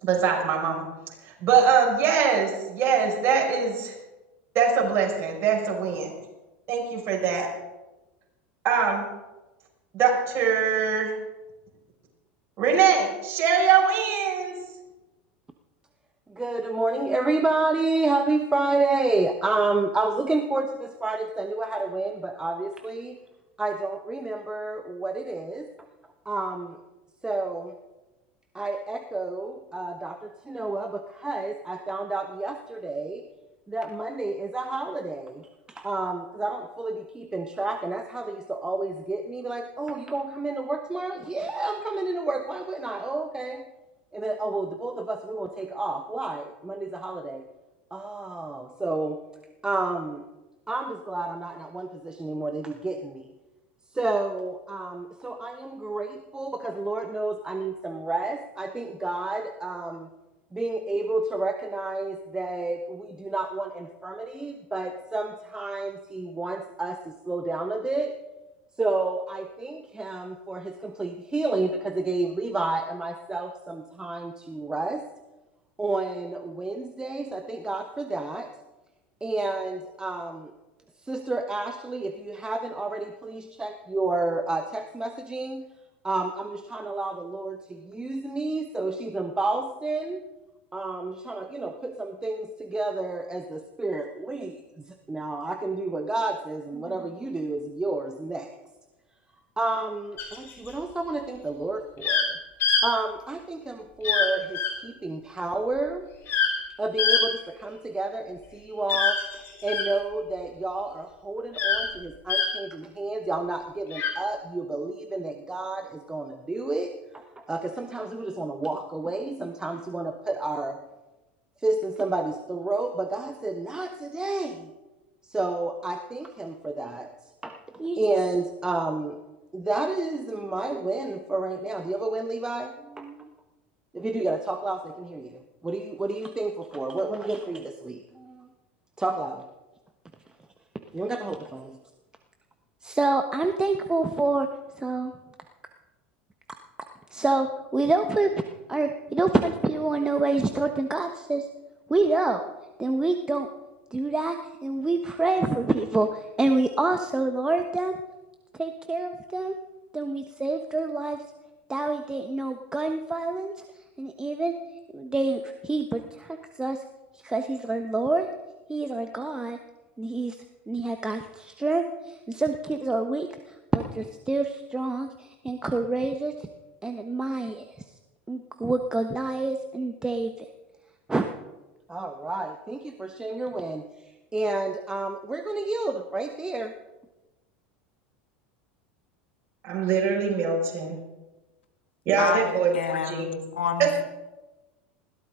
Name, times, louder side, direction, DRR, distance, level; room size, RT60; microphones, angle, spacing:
voice 1, 0.0-0.8 1.4-3.9 4.5-6.1 6.7-7.5 8.6-9.1 9.9-11.1 12.6-14.5 189.6-191.0 192.1-192.8 193.1-193.4 193.8-193.9, right 6 dB, 45° right, 0 dB, 5.9 m, -23 dB
voice 2, 16.3-23.2 23.6-25.7 26.2-26.8 27.2-27.7 28.5-33.2 33.7-43.6 44.1-47.4 47.9-49.2 49.6-50.3 50.7-53.2 53.9-60.1 60.5-68.1 68.8-75.0 75.8-78.5 79.2-80.5 81.0-85.6 86.0-90.2 90.7-98.5 99.6-102.4 102.8-106.1 106.8-109.2 109.6-120.8 121.6-124.7 125.3-127.1 127.4-129.2 129.5-133.3 133.9-138.5 139.0-139.4 140.9-141.8 142.8-144.5 144.8-145.1 147.1-148.4 148.7-151.5 151.9-152.4 152.8-153.5 153.9-158.0 158.5-159.5 159.9-161.2 161.7-164.5 164.9-166.8 167.2-168.3 168.7-169.6 170.0-176.5 176.8-177.8 178.3-180.5 181.1-181.3 181.9-183.8 184.3-186.7, right 2 dB, 15° right, 5 dB, 1.1 m, -29 dB
sound 1, 100.2-100.7 102.0-102.3 102.6-102.8 104.0-104.3 104.5-104.7 106.3-106.6 107.0-107.2 108.9-109.9 111.5-111.9 112.3-112.5 113.9-114.1, left 5 dB, 40° left, 5.0 m, -24 dB
voice 3, 192.2-194.1, left 7 dB, 80° left, 8 dB, 1.5 m, -29 dB
20.5 x 16.5 x 3.8 m, 1.1 s
hypercardioid pair, 80°, 6 cm